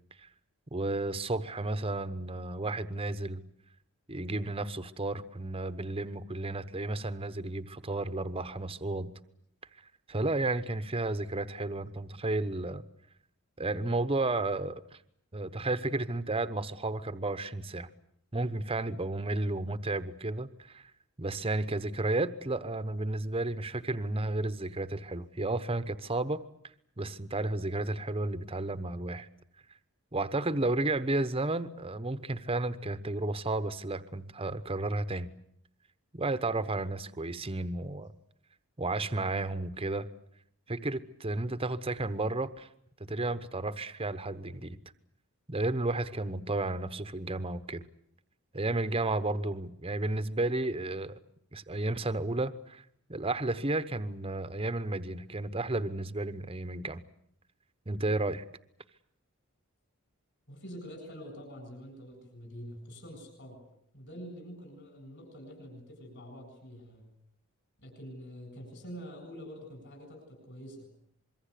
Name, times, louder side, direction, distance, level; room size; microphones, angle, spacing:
voice 1, 0.7-3.4 4.1-9.1 10.1-12.8 13.6-15.0 15.3-17.9 18.3-20.9 21.2-26.4 27.0-29.3 30.1-35.3 36.1-38.1 38.8-40.1 40.7-42.7 43.0-44.8 45.5-47.8 48.5-51.2 51.5-52.8 53.1-57.0 57.9-58.4, right 2 dB, 25° right, 1.0 m, -32 dB
voice 2, 60.5-63.6 63.9-67.1 67.8-70.9, equal, 50° left, 7.9 m, -46 dB
25.5 x 23.0 x 8.4 m
head